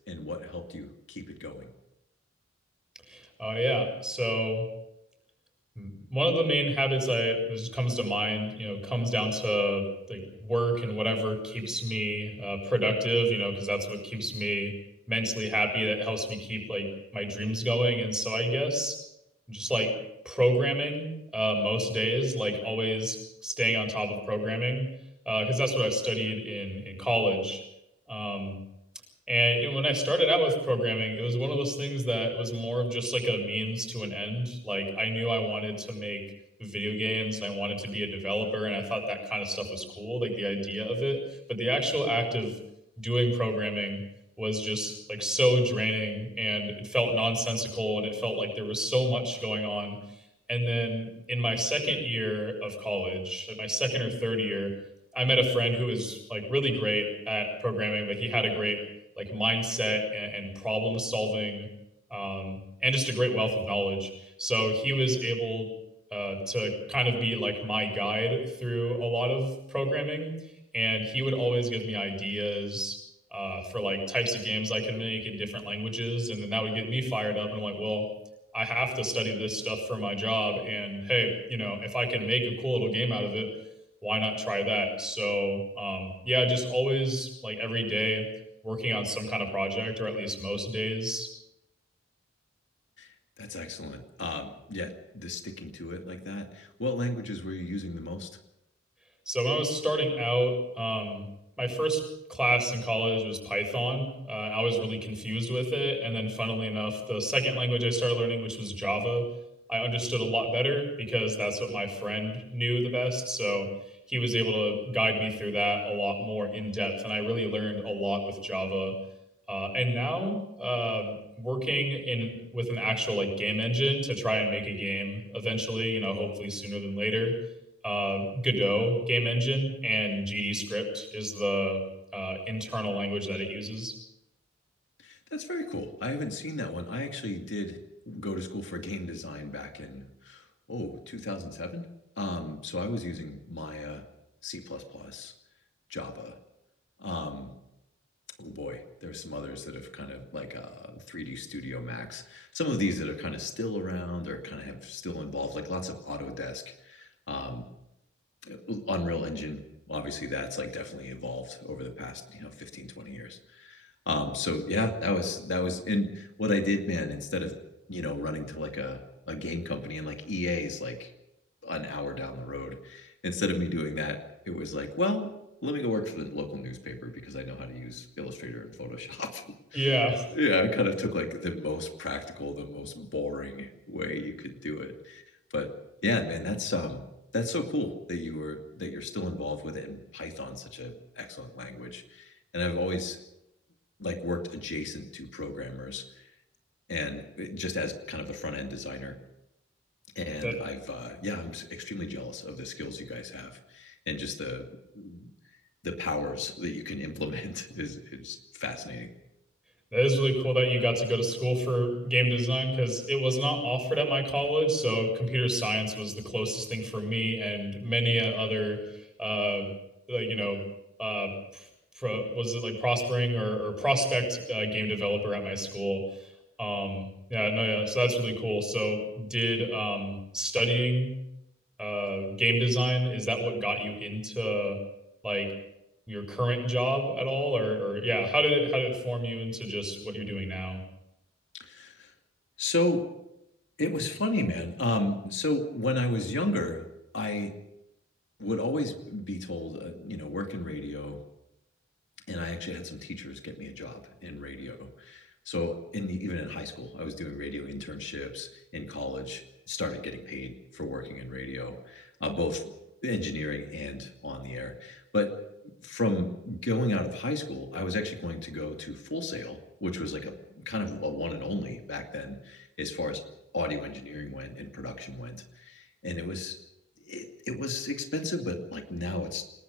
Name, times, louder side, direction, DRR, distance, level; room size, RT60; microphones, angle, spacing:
voice 1, 0.1-1.7 93.0-93.1 93.4-98.3 135.0-137.8 138.1-141.9 142.2-144.1 144.4-145.3 145.9-146.3 147.0-147.5 148.4-157.7 158.4-167.6 167.9-169.0 169.3-171.1 171.6-174.2 174.5-175.3 175.6-180.0 180.3-185.2 185.5-185.7 186.0-187.0 187.3-193.2 194.0-196.0 196.9-199.2 200.2-204.7 204.9-205.3 205.8-209.1 241.6-242.1 242.6-243.0 243.8-246.9 247.1-247.5 248.4-251.2 252.3-259.4 259.7-262.6 263.0-265.3 265.8-273.2 273.5-276.6 277.0-279.4, left 2 dB, 70° left, 4 dB, 2.4 m, -33 dB
voice 2, 3.1-4.7 5.8-14.7 15.1-18.9 19.5-19.9 20.3-23.2 23.4-24.9 25.3-27.6 28.1-28.6 29.3-36.2 36.6-41.2 41.5-42.5 43.0-44.0 44.4-50.0 50.5-54.7 55.1-58.8 59.2-61.7 62.1-64.1 64.4-65.7 66.1-70.3 70.7-73.0 73.3-78.0 78.5-83.5 84.0-88.3 88.6-91.3 99.3-101.3 101.6-102.0 102.3-109.2 109.7-113.7 114.1-118.9 119.5-127.3 127.8-131.8 132.1-133.9 179.7-180.3 200.4-200.6 209.9-219.7 220.1-220.6 221.0-221.6 222.0-226.3 226.6-231.2 231.8-234.8 235.2-235.5 236.1-240.8, equal, 5° right, 2 dB, 7.1 m, -29 dB
28.5 x 20.5 x 5.4 m, 0.84 s
head